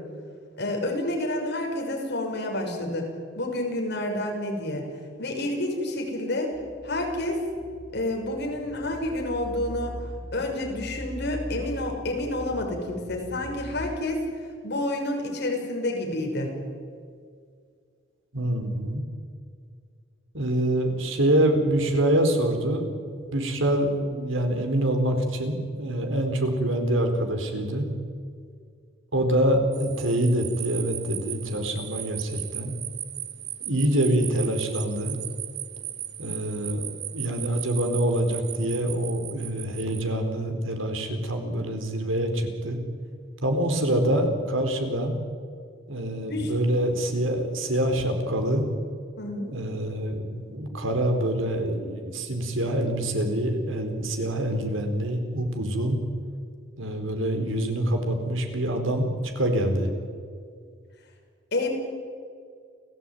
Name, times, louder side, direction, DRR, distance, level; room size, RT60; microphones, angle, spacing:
voice 1, 0.6-3.1 3.3-4.8 5.2-6.5 6.8-7.4 7.9-10.0 10.3-14.2 14.6-16.6 46.2-46.5 49.2-49.5 61.5-61.7, left 1 dB, 55° left, 1 dB, 6.2 m, -29 dB
sound 1, 6.5-13.9, equal, 10° right, 3.2 m, -40 dB
voice 2, 18.3-19.0 20.3-22.9 23.2-27.9 29.1-32.7 33.6-35.2 36.2-42.8 43.4-45.2 45.9-48.7 49.4-56.0 56.8-59.9, right 1 dB, 80° right, 6 dB, 4.3 m, -25 dB
sound 2, 29.7-40.0, right 13 dB, 55° right, 1.6 m, -37 dB
29.0 x 17.5 x 9.3 m, 2.1 s
head